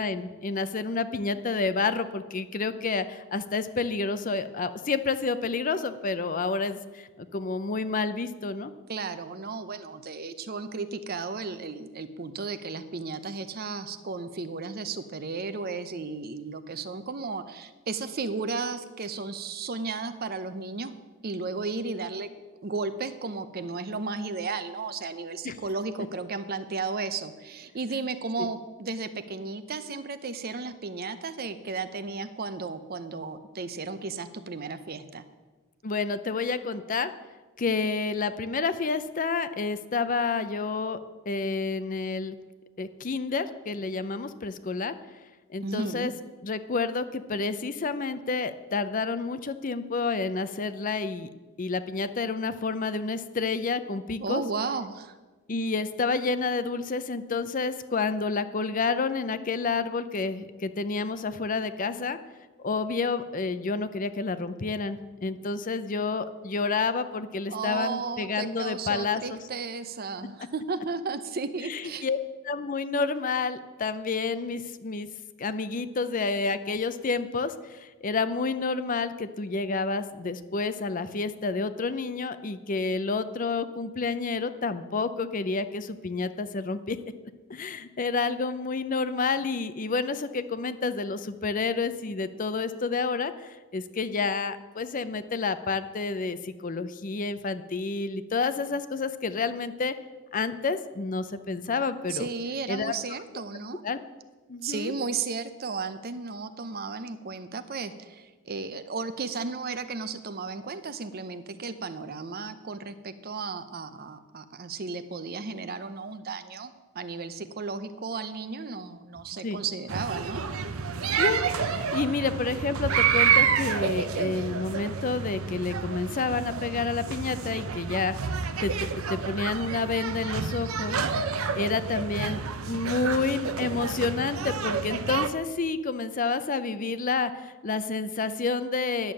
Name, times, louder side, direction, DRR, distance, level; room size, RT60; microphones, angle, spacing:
voice 1, 0.0-8.7 25.4-25.5 35.8-37.1 37.6-41.0 41.3-42.4 42.8-44.9 45.5-46.1 46.4-51.3 51.6-54.4 55.5-62.2 62.6-69.4 71.6-72.2 72.4-75.1 75.4-87.0 87.5-99.9 100.3-102.3 102.7-102.9 103.3-103.4 103.8-104.0 104.5-105.0 119.4-119.6 121.2-128.2 128.6-131.1 131.6-139.1, left 4 dB, 40° left, 12 dB, 0.5 m, -29 dB
voice 2, 8.9-20.9 21.2-22.3 22.6-35.2 45.6-46.1 54.2-55.1 67.5-72.1 102.1-103.8 104.6-120.4, right 4 dB, 45° right, 11 dB, 0.7 m, -34 dB
sound 1, 119.9-135.3, right 6 dB, 85° right, 0.7 m, -29 dB
10.5 x 7.1 x 7.6 m, 1.3 s
head